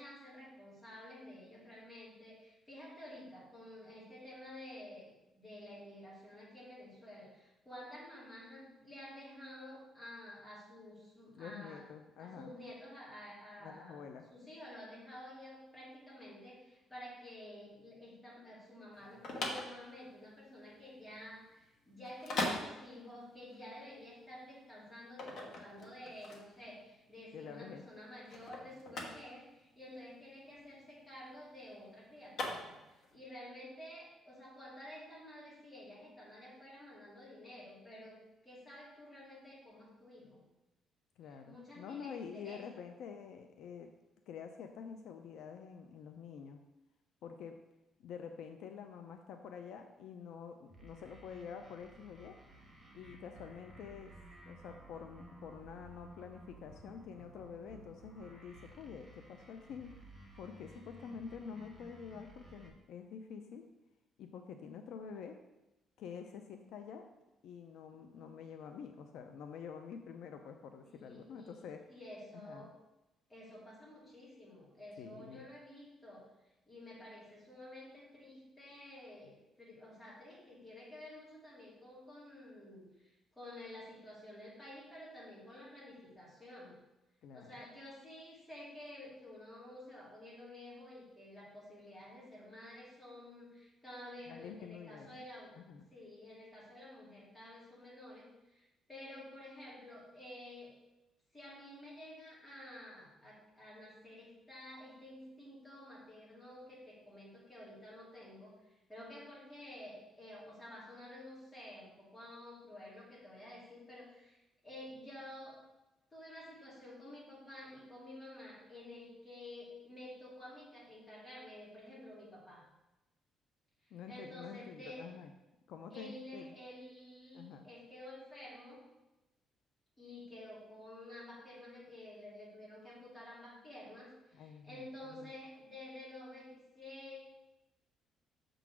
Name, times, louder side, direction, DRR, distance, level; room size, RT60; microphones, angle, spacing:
voice 1, 0.0-11.9 12.2-14.0 14.3-40.4 41.5-42.6 70.8-72.7 73.3-76.3 76.7-86.7 87.3-95.5 95.9-100.7 101.3-115.6 116.1-122.6 124.1-125.1 125.9-128.8 130.0-137.2, left 1 dB, 15° left, -6 dB, 2.6 m, -51 dB
voice 2, 11.3-12.5 13.6-14.3 27.3-27.8 41.2-43.9 44.3-46.6 47.2-47.6 48.0-52.4 52.9-54.2 54.5-59.9 60.4-63.6 64.2-65.4 66.0-67.1 67.4-71.8 72.3-72.7 75.0-75.5 87.2-87.6 94.3-95.2 95.5-95.9 123.9-125.3 125.7-126.5 127.3-127.7 134.3-135.3, left 7 dB, 75° left, 6 dB, 0.5 m, -48 dB
sound 1, 18.9-33.1, left 2 dB, 55° left, 1.3 m, -42 dB
sound 2, 50.7-62.7, right 2 dB, 15° right, 1.2 m, -56 dB
6.7 x 3.8 x 6.1 m, 0.98 s
cardioid pair, 150°, 0 cm